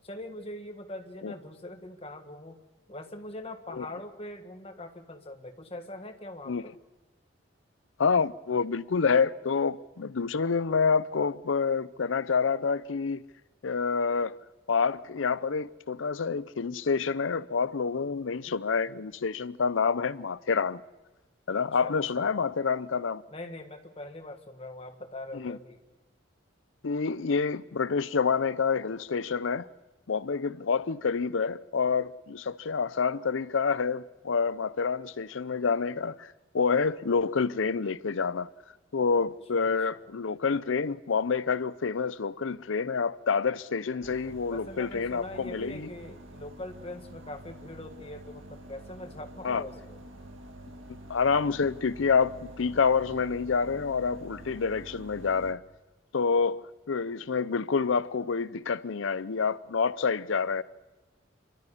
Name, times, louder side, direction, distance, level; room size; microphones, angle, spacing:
voice 1, 0.0-2.6 2.9-6.7 21.8-22.3 23.3-25.8 39.5-40.1 44.5-50.0, left 1 dB, 30° left, 1.6 m, -42 dB
voice 2, 8.0-13.2 13.6-14.4 14.7-20.8 21.5-23.2 25.3-25.6 26.8-29.7 30.1-36.3 36.5-38.5 38.9-45.9 49.4-49.6 51.1-55.6 56.1-56.6 56.9-60.6, left 5 dB, 80° left, 0.6 m, -28 dB
sound 1, 44.0-55.5, right 1 dB, 90° right, 2.0 m, -47 dB
27.0 x 12.5 x 9.8 m
head